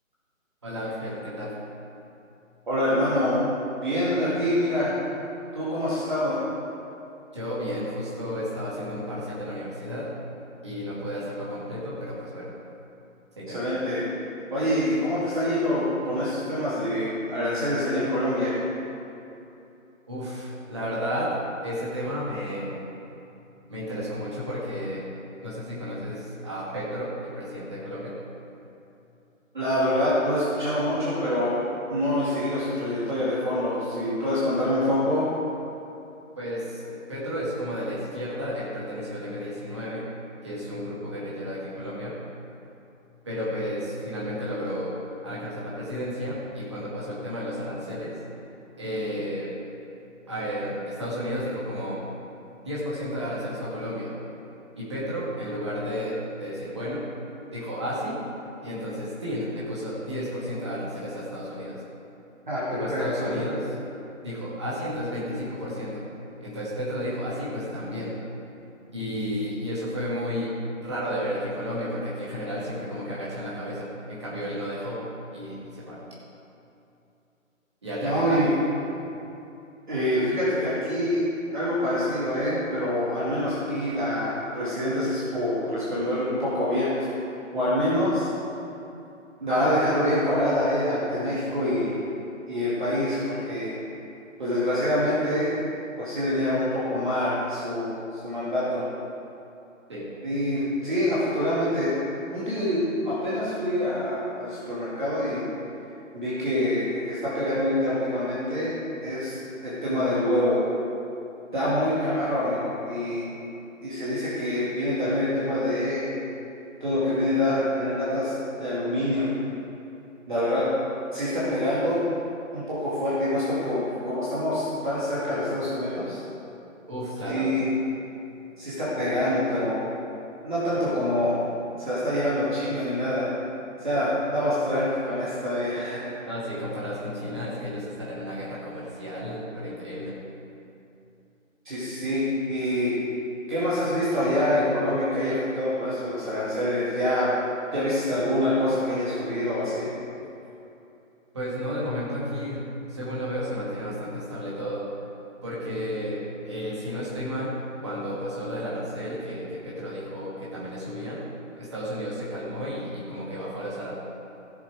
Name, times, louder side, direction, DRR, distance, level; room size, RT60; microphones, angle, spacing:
voice 1, 0.6-1.7 7.3-10.1 10.6-12.5 13.4-13.7 20.1-22.8 23.7-25.1 25.4-28.1 36.4-40.1 40.4-42.2 43.2-44.9 45.2-48.1 48.8-49.5 50.3-52.0 52.6-54.2 54.8-57.1 57.5-58.2 58.6-61.8 62.7-63.6 64.2-66.0 66.4-68.2 68.9-70.5 70.8-75.0 75.3-76.1 77.8-78.4 99.9-100.1 126.9-127.5 136.3-140.1 151.3-154.8 155.4-157.5 157.8-161.2 161.6-163.9, equal, 20° right, -8 dB, 2.2 m, -32 dB
voice 2, 2.7-3.5 3.8-5.0 5.5-6.4 13.5-14.0 14.5-18.6 29.5-35.2 62.5-63.4 78.0-78.5 79.9-86.9 87.5-88.3 89.4-91.9 92.5-93.7 94.4-95.6 96.0-98.8 100.2-102.0 102.3-105.4 106.1-108.7 109.0-110.6 111.5-113.2 113.8-116.2 116.8-118.3 118.6-119.3 120.3-120.7 121.1-122.0 122.5-126.2 127.3-127.7 128.6-129.8 130.4-131.4 131.8-133.3 133.8-136.1 141.6-142.9 143.5-147.3 147.7-149.9, left 1 dB, 35° right, -10 dB, 2.4 m, -26 dB
15.5 x 7.2 x 4.9 m, 2.8 s
figure-of-eight pair, 170°, 40 cm